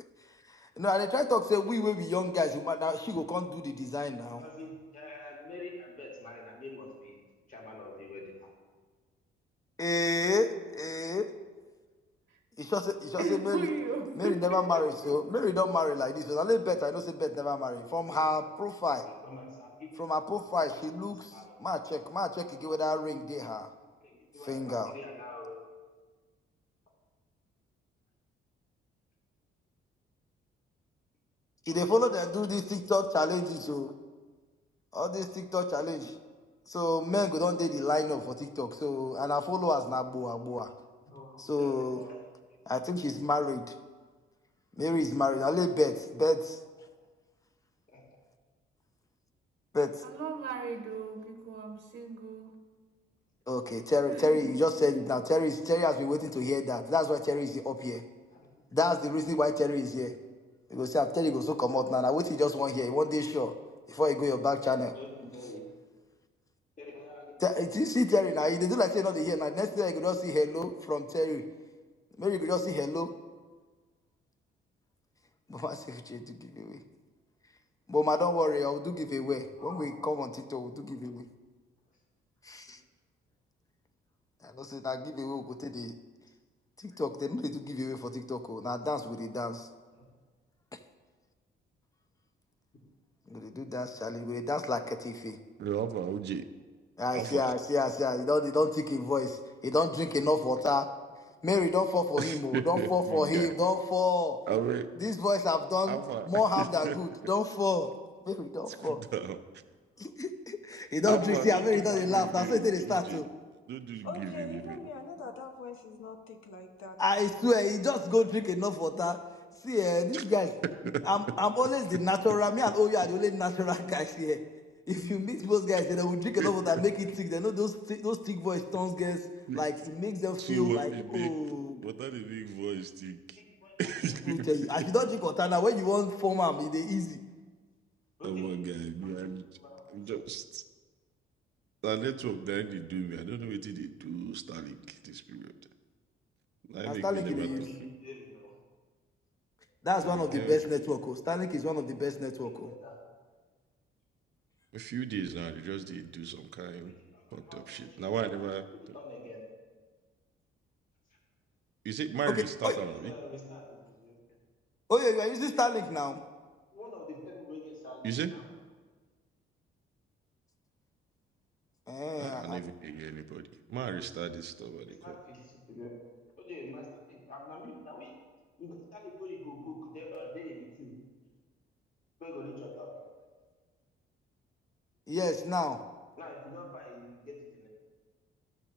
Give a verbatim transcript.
No, I try to talk say we will be young guys. Now she go come do the design now. I mean, uh, Mary and Beth married. I mean, must be chairman of the wedding. Eh, eh. It's just, it's just say Mary, Mary never married. So Mary don't marry like this. So a little Beth, I know say Beth never married. From her profile, from her profile, she looks. Ma check, ma check again with that ring there her finger. If they follow them do this TikTok challenges, so all this TikTok challenge, so men go down there the line up for TikTok. So and her followers na boa boa. So I think she's married. Mary is married. I leave Beth. Beth. Beth. I'm not married though because I'm single. Okay, Terry. Terry, you just said it now. Terry, Terry has been waiting to hear that. That's why Terry is up here. That's the reason why Terry is here. Because I'm telling you, go so come out now. I wait till just one here, one day sure before you go your back channel. You see Terry now, you do like say not the here now. Next day you could just see hello from Terry. Maybe you could just see hello. But my secretary to give away. But ma, don't worry, I will do give away. When we come on TikTok, we'll do give away. I know say that give away will go to the TikTok. They don't need to give away for TikTok. Now dance with the dance. We do dance challenge. We dance like Katifi. I see, I see, I see. He don't, he don't take his voice. He don't drink enough water. Mary, don't fall for him. Oh. Don't fall for him. Don't fall. Right. These boys have done more harm than good. Don't fall. Mary, don't fall. He don't drink. See, Mary doesn't laugh. That's why they start to. Don't do okay, give me. I know that that voice is not thick like that. I swear, he just go drink enough water. See, uh, these guys, I'm I'm always the natural. Me and Oyo are the only natural guys here. If you mix those guys, they will drink enough water and make it thick. They know those those thick voice tones, guys, like it makes them feel so like oh. What are the big voice thick? Tell you, if you don't drink water now, when you want form them, it's easy. Oh my God, man, just the network that they do me. I don't know what they do. Starlink this period. Starlink. That's one of the yeah. best network. Starlink is one of the best network. A few days now, they just did do some kind of fucked up shit. Now I never. Is it mine? Okay. Start oh, already? Oh yeah, you are using Starlink now. You see? Uh, I can't even hear anybody. I restart this stuff. What they call. Yes, now. Now, if you don't buy it, get it in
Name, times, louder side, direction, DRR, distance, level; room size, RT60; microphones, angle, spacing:
voice 1, 0.8-4.4 9.8-11.3 12.6-13.7 14.2-19.0 20.0-21.3 21.6-23.7 24.5-24.9 31.7-33.9 34.9-36.1 36.7-40.7 41.4-42.0 42.7-43.6 44.8-46.6 49.7-49.9 53.5-58.0 58.7-60.2 60.7-63.5 63.9-64.9 67.4-71.4 72.2-73.1 75.5-76.8 77.9-81.3 82.4-82.8 84.4-85.9 86.8-89.7 93.3-95.4 97.0-100.9 101.4-104.4 105.0-106.0 106.3-107.9 108.3-109.0 110.0-113.3 117.0-119.2 119.6-120.5 121.1-124.4 124.9-129.2 129.6-131.8 134.3-137.2 146.9-147.6 149.8-152.5 162.6-162.8 164.9-166.2 171.9-172.6 185.1-185.8, left 2 dB, 15° left, 9 dB, 0.6 m, -29 dB
voice 2, 4.3-7.2 7.5-8.5 17.7-17.8 18.1-18.3 19.0-19.9 20.7-20.8 21.3-21.5 24.0-25.6 41.0-42.2 46.8-46.9 47.9-48.0 58.3-58.5 64.9-65.7 66.8-67.3 68.4-68.5 69.0-69.3 79.6-79.9 89.9-90.0 133.3-133.9 138.2-138.4 139.0-139.1 139.6-139.8 140.3-140.4 147.2-148.5 150.3-150.4 151.8-151.9 152.4-153.0 156.8-158.0 158.3-158.6 158.9-159.5 162.8-164.2 166.7-168.4 174.1-174.2 174.9-176.0 176.4-178.2 178.6-181.0 182.2-183.0 186.2-187.7, left 2 dB, 40° left, -2 dB, 2.0 m, -46 dB
voice 3, 13.2-14.4 14.7-15.1 50.0-52.5 54.1-54.5, right 4 dB, 80° right, 1 dB, 1.1 m, -36 dB
voice 4, 95.6-96.5 97.1-97.5 102.2-103.5 104.5-104.9 105.9-106.3 106.6-107.0 108.7-109.4 111.1-113.2 113.7-114.8 120.1-120.2 120.9-121.0 126.4-126.7 129.5-129.7 130.4-131.3 131.8-133.4 133.8-134.5 138.2-139.5 139.9-140.6 141.8-145.5 146.7-147.7 150.0-150.7 154.7-156.9 157.3-159.0 161.8-163.1 168.0-168.3 172.2-173.4 173.7-175.2, right 8 dB, 60° right, 10 dB, 0.6 m, -36 dB
voice 5, 111.0-112.6 112.9-113.0 114.0-117.0 117.3-117.4 117.9-118.4, left 3 dB, 80° left, 5 dB, 0.9 m, -42 dB
13.0 x 6.1 x 3.0 m, 1.4 s
cardioid pair, 90°, 20 cm